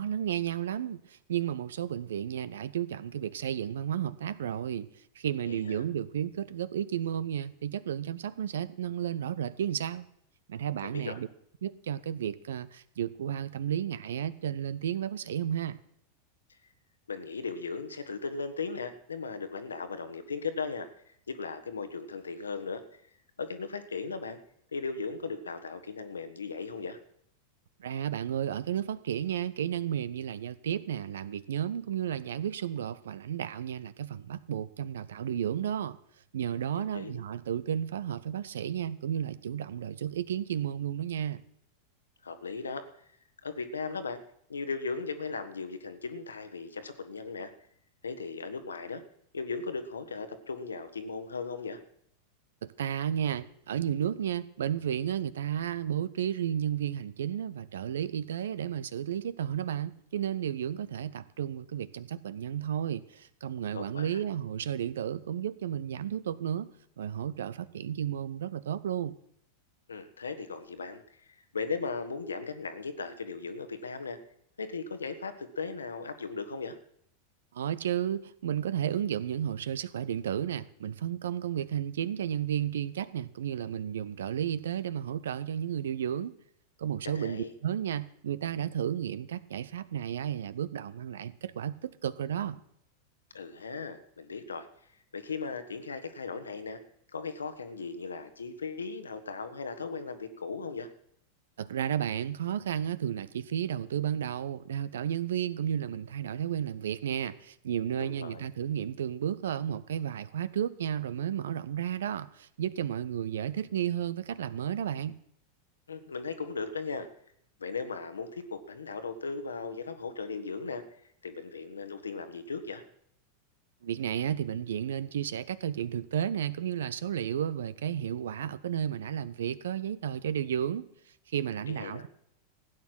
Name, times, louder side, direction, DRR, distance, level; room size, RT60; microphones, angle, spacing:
voice 1, 0.0-4.9 5.2-10.1 10.5-11.3 11.6-15.8 27.8-36.0 36.3-41.4 52.6-66.7 67.0-69.2 77.5-86.3 86.8-92.6 101.6-115.2 123.8-130.8 131.3-132.1, right 9 dB, 60° right, 18 dB, 0.6 m, -33 dB
voice 2, 5.4-5.8 10.8-11.2 17.1-20.9 21.3-22.8 23.4-24.4 24.7-27.0 36.7-37.2 42.2-42.8 43.4-44.2 44.5-47.5 48.0-49.0 49.3-51.8 63.7-64.2 69.9-74.2 74.6-76.8 87.0-87.5 93.3-94.7 95.1-96.8 97.1-100.9 108.0-108.5 115.9-117.1 117.6-120.8 121.2-122.8 131.7-132.0, left 4 dB, 75° left, 9 dB, 1.4 m, -37 dB
16.0 x 9.0 x 6.2 m, 0.69 s
figure-of-eight pair, 90°, 0 cm